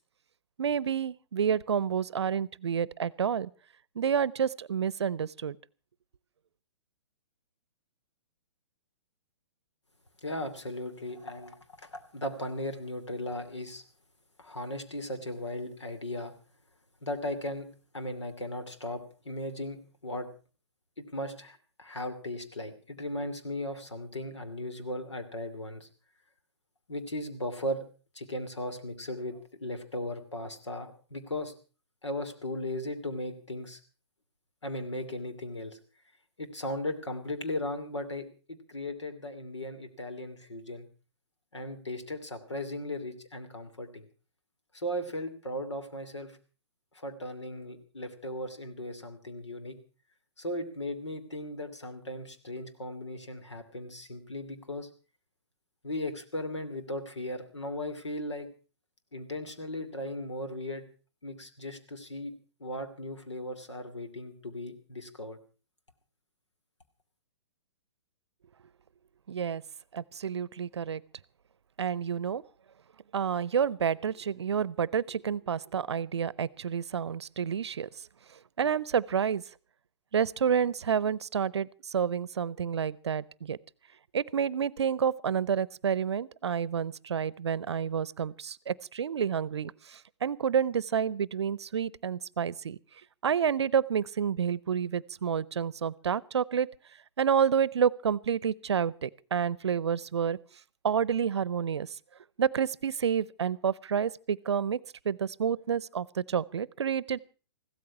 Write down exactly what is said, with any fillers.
Maybe weird combos aren't weird at all, they are just misunderstood. Yeah, absolutely. And the paneer Nutella is honestly such a wild idea that I can, I mean, I cannot stop imagining what it must have taste like. It reminds me of something unusual I tried once, which is buffer chicken sauce mixed with leftover pasta because I was too lazy to make things, I mean, make anything else. It sounded completely wrong, but I, it created the Indian Italian fusion and tasted surprisingly rich and comforting. So I felt proud of myself for turning leftovers into a something unique. So it made me think that sometimes strange combination happens simply because we experiment without fear. Now I feel like intentionally trying more weird mix just to see what new flavors are waiting to be discovered. Yes, absolutely correct. And you know, uh, your batter chick your butter chicken pasta idea actually sounds delicious. And I'm surprised restaurants haven't started serving something like that yet. It made me think of another experiment I once tried when I was com- extremely hungry and couldn't decide between sweet and spicy. I ended up mixing bhel puri with small chunks of dark chocolate, and although it looked completely chaotic and flavors were oddly harmonious, the crispy save and puffed rice picker mixed with the smoothness of the chocolate created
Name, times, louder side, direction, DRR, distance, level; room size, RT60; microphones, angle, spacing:
voice 1, 0.6-3.5 4.0-5.6 69.3-69.6 69.9-71.0 71.8-72.4 73.1-78.0 78.6-79.4 80.1-83.6 84.1-92.8 93.2-96.7 97.2-100.4 100.8-102.0 102.4-104.8 105.0-107.2, right 7 dB, 75° right, 24 dB, 0.7 m, -29 dB
voice 2, 10.2-13.8 14.4-16.3 17.0-17.7 17.9-20.3 21.0-25.9 26.9-27.8 28.1-31.5 32.0-33.8 34.6-35.8 36.4-40.9 41.5-44.1 44.7-46.4 46.9-49.8 50.4-54.9 55.8-58.5 59.1-60.8 61.2-62.3 62.6-65.4, left 1 dB, 85° left, 8 dB, 2.7 m, -37 dB
15.5 x 13.5 x 5.9 m, 0.37 s
figure-of-eight pair, 125°, 14 cm